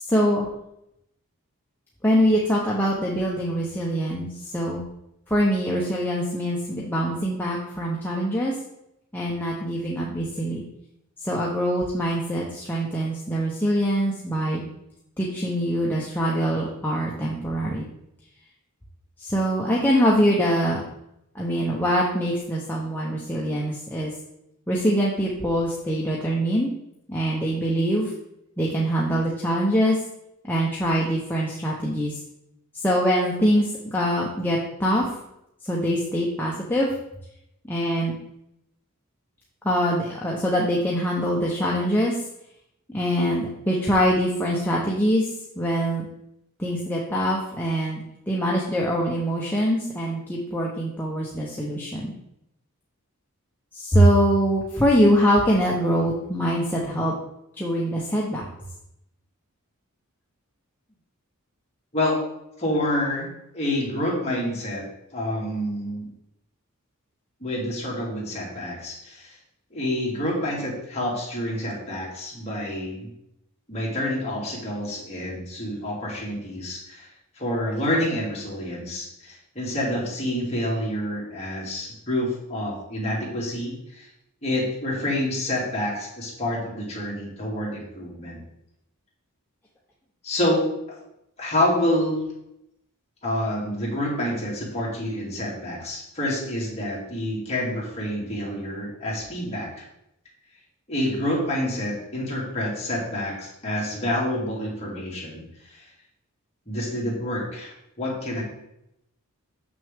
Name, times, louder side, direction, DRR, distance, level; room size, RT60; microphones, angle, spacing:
voice 1, 0.0-0.5 2.0-4.8 5.3-8.5 9.1-10.6 11.2-14.6 15.2-17.9 19.2-20.8 21.3-24.1 24.7-26.7 27.1-28.1 28.6-30.0 30.4-32.2 32.7-35.1 35.6-36.9 37.6-38.1 39.6-42.2 42.9-46.1 46.6-52.1 53.7-57.1 57.6-58.4, equal, 10° left, -4 dB, 0.8 m, -23 dB
voice 2, 62.6-63.3 63.5-64.8 65.1-66.1 67.4-69.4 69.7-73.1 73.7-77.1 77.4-84.1 84.4-88.4 90.2-90.6 91.4-92.2 93.2-99.7 100.9-105.9 106.7-108.4, left 1 dB, 30° left, -5 dB, 2.2 m, -28 dB
6.8 x 6.1 x 3.5 m, 0.82 s
head